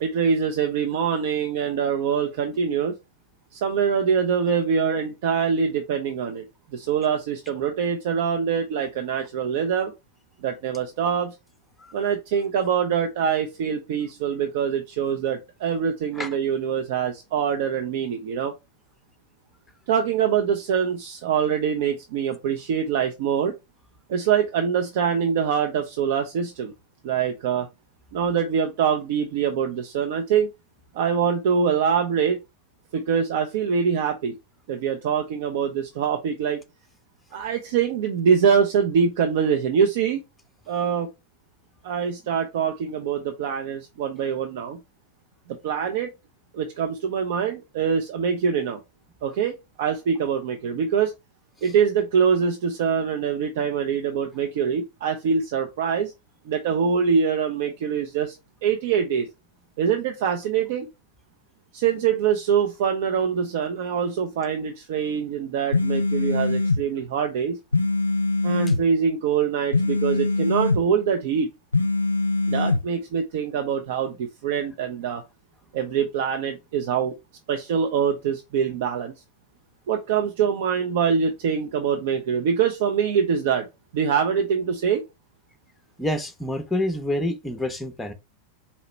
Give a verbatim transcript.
It raises every morning and our world continues. Somewhere or the other way, we are entirely depending on it. The solar system rotates around it like a natural rhythm that never stops. When I think about that, I feel peaceful because it shows that everything in the universe has order and meaning, you know. Talking about the suns already makes me appreciate life more. It's like understanding the heart of solar system. Like uh, now that we have talked deeply about the sun, I think I want to elaborate because I feel very happy that we are talking about this topic. Like I think it deserves a deep conversation. You see, uh, I start talking about the planets one by one now. The planet which comes to my mind is a Mercury now. Okay, I'll speak about Mercury because it is the closest to Sun, and every time I read about Mercury, I feel surprised that a whole year on Mercury is just eighty-eight days. Isn't it fascinating? Since it was so fun around the Sun, I also find it strange in that Mercury has extremely hot days and freezing cold nights because it cannot hold that heat. That makes me think about how different and uh, every planet is, how special Earth is being balanced. What comes to your mind while you think about Mercury? Because for me, it is that. Do you have anything to say? Yes, Mercury is very interesting planet.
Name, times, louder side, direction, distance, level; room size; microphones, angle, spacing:
voice 1, 0.0-2.9 3.5-6.4 6.7-9.9 10.4-11.4 11.9-18.5 19.9-23.5 24.1-26.7 27.0-27.7 28.1-30.5 30.9-32.4 32.9-34.3 34.7-36.6 37.3-40.2 40.7-41.1 41.8-44.8 45.5-46.1 46.5-48.8 49.2-51.1 51.6-56.1 56.5-58.4 58.6-59.3 59.8-60.9 61.7-67.6 68.4-71.5 72.5-75.2 75.7-77.1 77.5-79.1 79.9-83.7 83.9-85.0, right 7 dB, 55° right, 0.6 m, -24 dB
sound 1, 65.7-66.8 67.7-68.8 69.7-70.8 71.7-72.8, left 3 dB, 80° left, 0.4 m, -22 dB
voice 2, 86.0-88.1, left 1 dB, 5° left, 0.6 m, -28 dB
4.2 x 2.8 x 4.3 m
figure-of-eight pair, 90°, 0 cm